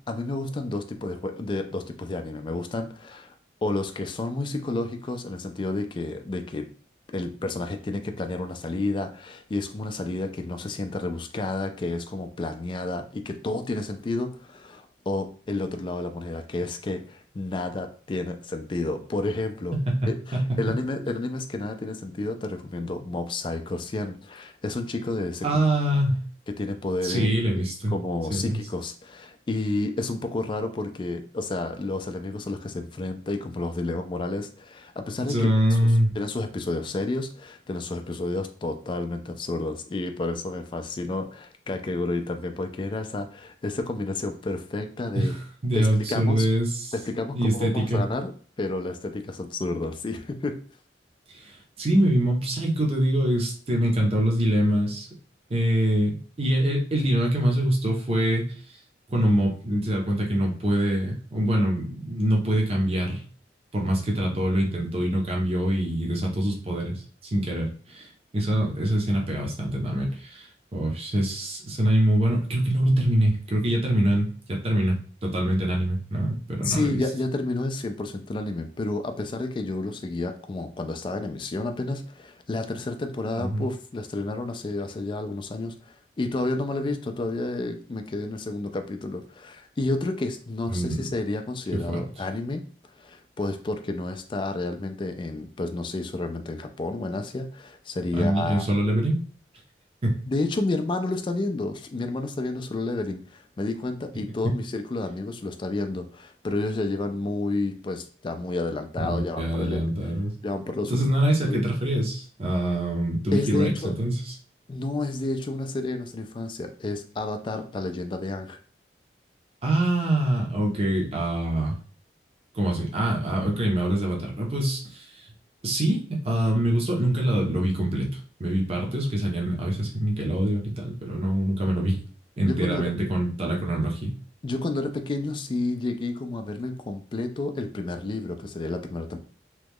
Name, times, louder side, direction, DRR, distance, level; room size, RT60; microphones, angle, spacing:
voice 1, 0.0-3.3 3.6-6.7 7.1-19.8 20.1-25.6 26.6-27.6 27.9-45.3 45.7-46.5 46.9-48.3 48.6-50.6 76.6-92.7 93.0-98.7 100.3-109.9 110.4-111.1 111.5-111.6 113.3-114.0 114.7-118.6 132.4-132.9 134.4-139.2, left 2 dB, 30° left, 6 dB, 0.3 m, -30 dB
voice 2, 19.7-20.8 25.4-26.2 27.0-27.9 28.3-28.6 35.2-36.1 45.1-45.4 45.6-46.9 47.3-48.0 51.3-55.1 55.5-58.8 59.1-63.2 63.7-67.0 67.3-70.5 70.7-77.0 83.4-83.6 90.7-91.1 91.7-92.0 98.2-99.2 100.0-100.2 104.4-104.6 109.0-110.3 110.9-113.7 114.0-114.3 119.6-121.8 122.5-125.1 125.6-128.1 128.4-132.0 132.4-134.2, right 1 dB, 35° right, -1 dB, 0.7 m, -24 dB
3.0 x 2.3 x 3.5 m, 0.43 s
head